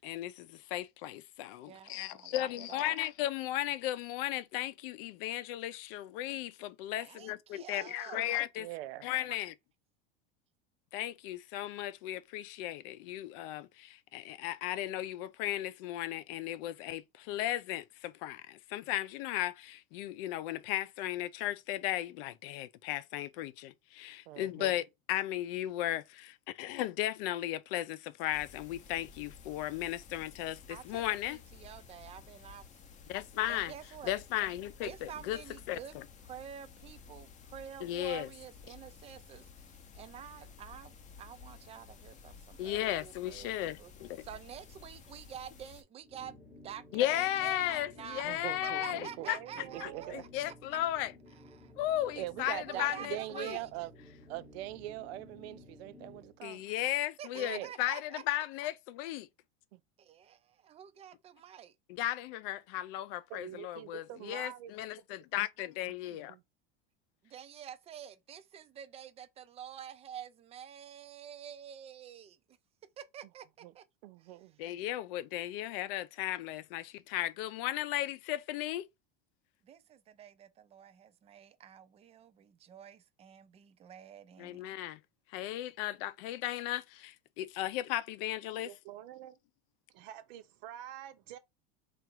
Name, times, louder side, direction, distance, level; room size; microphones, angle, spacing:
voice 1, 0.0-8.7 9.0-9.5 10.9-31.4 33.1-33.7 34.0-35.4 35.7-36.0 37.8-38.3 42.6-44.1 46.9-49.4 49.8-51.1 51.8-53.6 56.4-59.3 61.9-66.3 74.6-78.8 84.4-85.0 85.3-88.7, left 14 dB, 65° left, 0.6 m, -36 dB
voice 2, 1.6-3.0 7.0-8.3 9.3-9.4 30.7-32.6 33.5-34.2 34.8-36.0 36.2-43.9 44.2-46.3 46.6-48.3 48.6-50.3 50.7-50.8 51.3-51.7 52.7-53.7 57.2-58.2 60.0-61.7 67.2-72.4 73.0-73.8 74.2-74.3 79.6-84.6, right 9 dB, 20° right, 0.4 m, -48 dB
voice 3, 8.6-9.1 24.3-24.7 48.2-49.3 49.6-50.2 52.2-53.9 54.3-56.6 57.3-57.7 65.8-65.9 73.6-73.7 74.0-74.6, right 15 dB, 85° right, 0.5 m, -42 dB
sound 1, 28.3-45.8, left 5 dB, 25° left, 0.6 m, -54 dB
sound 2, 46.0-56.4, left 1 dB, 5° right, 0.8 m, -55 dB
voice 4, 49.2-50.2 63.3-64.7 88.6-89.4 89.9-91.4, right 12 dB, 60° right, 0.7 m, -47 dB
3.7 x 2.6 x 4.4 m
supercardioid pair, 130°, 30 cm